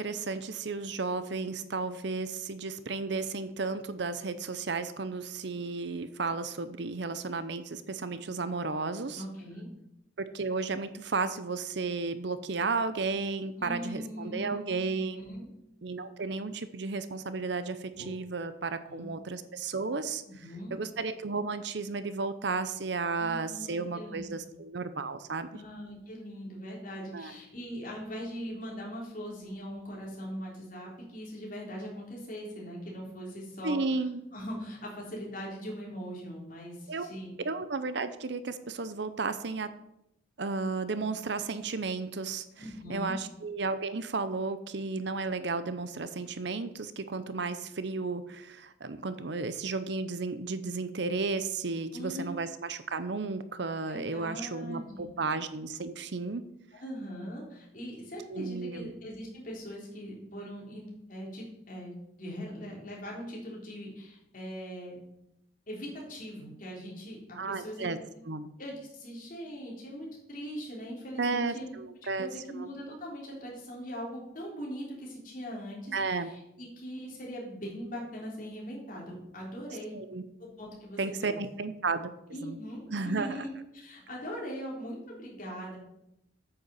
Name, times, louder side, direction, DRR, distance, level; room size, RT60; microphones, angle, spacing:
voice 1, 0.0-9.2 10.2-15.2 15.8-20.2 20.7-25.5 27.1-27.4 33.6-34.2 36.9-37.1 37.4-39.7 40.4-42.4 42.9-56.4 58.3-58.9 67.4-68.0 68.3-68.5 71.2-72.3 72.5-72.7 75.9-76.3 79.9-80.2 81.0-82.1 82.4-82.6 82.9-83.4, right 4 dB, 60° right, 12 dB, 0.7 m, -33 dB
voice 2, 9.1-9.7 13.6-14.6 14.9-15.5 17.9-18.1 18.9-19.1 20.3-20.7 23.2-24.2 25.5-33.8 34.3-37.3 42.6-43.1 51.9-52.3 53.9-55.1 56.8-65.0 65.7-67.2 67.5-67.9 68.6-71.7 72.0-80.0 80.4-81.4 82.3-83.5 83.7-85.8, equal, 45° left, -3 dB, 3.6 m, -41 dB
8.8 x 6.9 x 7.0 m, 0.83 s
head